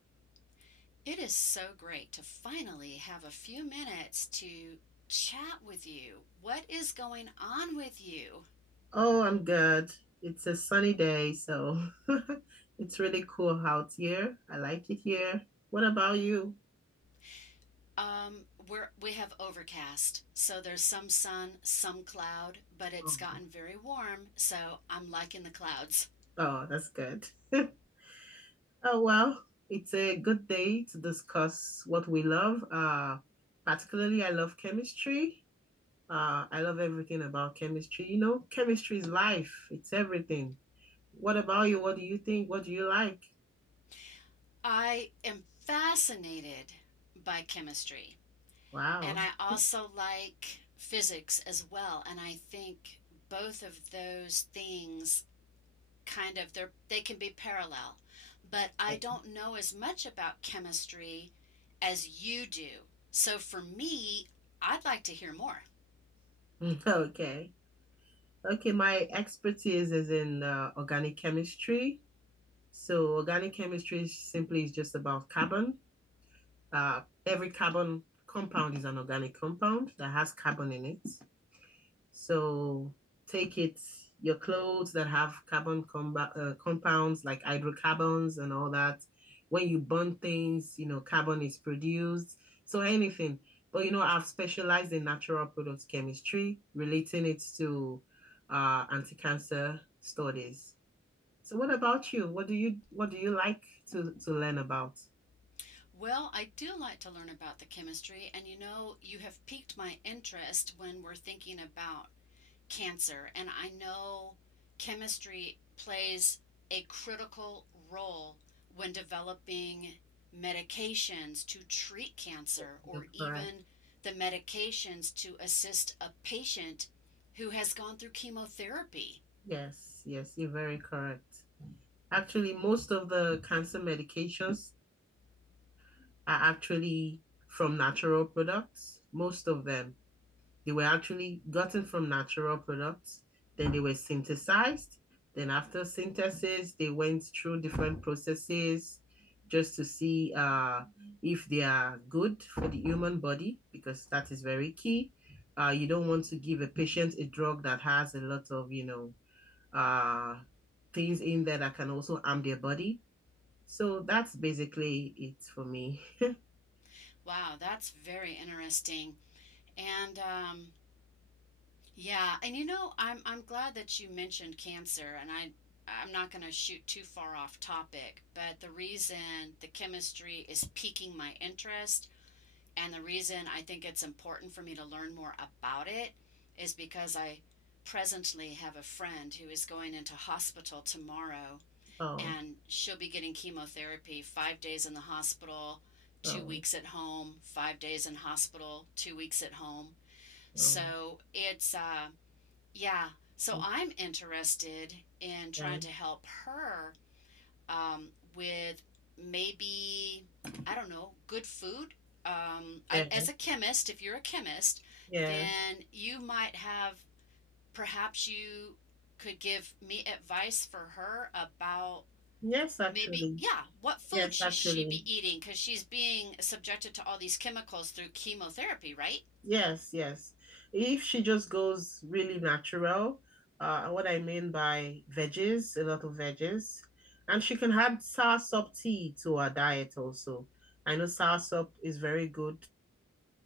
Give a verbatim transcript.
It is so great to finally have a few minutes to chat with you. What is going on with you? Oh, I'm good. It's a sunny day, so it's really cool out here. I like it here. What about you? Um, we're we have overcast, so there's some sun, some cloud, but it's Oh, gotten very warm, so I'm liking the clouds. oh, that's good. Oh, well, it's a good day to discuss what we love. Uh, particularly, I love chemistry. Uh, I love everything about chemistry. You know, chemistry is life. It's everything. What about you? What do you think? What do you like? I am fascinated by chemistry, and Wow. I also like physics as well, and I think both of those things kind of they're they can be parallel, but I don't know as much about chemistry as you do. So for me, I'd like to hear more. Okay. Okay, my expertise is in uh, organic chemistry. So organic chemistry is simply is just about carbon. Uh, every carbon compound is an organic compound that has carbon in it. So take it, your clothes that have carbon comba uh, compounds like hydrocarbons and all that. When you burn things, you know, carbon is produced. So anything. But you know, I've specialized in natural products chemistry, relating it to uh, anti-cancer studies. So what about you? What do you what do you like to to learn about? Well, I do like to learn about the chemistry, and you know, you have piqued my interest when we're thinking about cancer, and I know chemistry plays a critical role when developing medications to treat cancer You're or correct. even the medications to assist a patient who has gone through chemotherapy. Yes, yes, you're very correct. Actually, most of the cancer medications are actually from natural products. Most of them, they were actually gotten from natural products. Then they were synthesized. Then after synthesis, they went through different processes just to see uh, if they are good for the human body, because that is very key. Uh, you don't want to give a patient a drug that has a lot of, you know, uh, things in there that can also harm their body. So that's basically it for me. Wow, that's very interesting. And um, yeah, and you know, I'm I'm glad that you mentioned cancer, and I I'm not going to shoot too far off topic, but the reason the chemistry is piquing my interest and the reason I think it's important for me to learn more about it is because I presently have a friend who is going into hospital tomorrow, Oh, and she'll be getting chemotherapy five days in the hospital, two oh, weeks at home, five days in hospital, two weeks at home. oh. So it's, uh, yeah. So I'm interested in trying Okay. to help her um, with maybe, I don't know, good food. Um, I, as a Yes, chemist, if you're a chemist, yes, then you might have, perhaps you could give me advice for her about yes, maybe, actually. yeah, what food Yes, should she be actually. eating? Because she's being subjected to all these chemicals through chemotherapy, right? Yes, yes. If she just goes really natural, uh, what I mean by veggies, a lot of veggies, and she can add soursop tea to her diet also. I know soursop is very good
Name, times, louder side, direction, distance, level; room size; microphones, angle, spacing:
voice 1, 1.1-4.8 5.1-8.5 17.2-17.5 18.0-22.5 22.8-26.1 43.9-44.3 44.6-45.4 45.7-46.8 47.3-48.1 48.7-53.0 53.3-55.2 56.1-61.3 61.8-62.9 63.1-64.2 64.6-65.7 105.6-112.0 112.7-114.3 114.8-115.5 115.8-116.4 116.7-118.3 118.7-120.0 120.3-123.6 124.0-126.8 127.3-129.2 166.9-170.7 172.0-175.5 175.9-182.0 182.8-186.1 186.6-187.4 187.9-191.6 191.9-195.8 196.2-202.1 202.7-206.9 207.3-208.7 209.2-210.3 210.7-211.9 212.2-217.0 217.7-218.7 219.2-222.0 222.9-229.2, left 5 dB, 35° left, 0.7 m, -38 dB
voice 2, 8.9-10.0 10.2-15.4 15.7-16.5 23.0-23.2 26.4-27.7 28.0-28.5 28.8-29.4 29.7-33.2 33.7-35.4 36.1-40.5 41.2-43.2 48.7-49.2 66.6-67.5 68.4-72.0 72.7-75.7 76.7-78.0 78.3-81.2 82.1-82.9 83.3-89.0 89.3-92.2 92.7-93.4 93.7-98.0 98.5-100.6 101.5-103.6 103.9-104.9 122.9-123.5 129.5-129.7 130.1-131.2 131.6-131.7 132.1-134.7 136.3-137.2 137.5-139.9 140.7-143.2 143.6-144.8 145.3-148.9 149.5-153.5 153.9-155.0 155.6-159.1 159.7-160.4 160.9-163.0 163.7-166.4 192.0-192.3 196.2-196.6 200.5-200.8 203.5-203.6 205.6-205.8 210.5-210.6 212.9-213.2 215.1-215.5 222.4-223.4 224.1-225.0 229.4-233.2 233.6-236.8 237.3-240.4 240.9-242.7, equal, 5° right, 0.7 m, -33 dB
2.9 x 2.3 x 2.5 m
head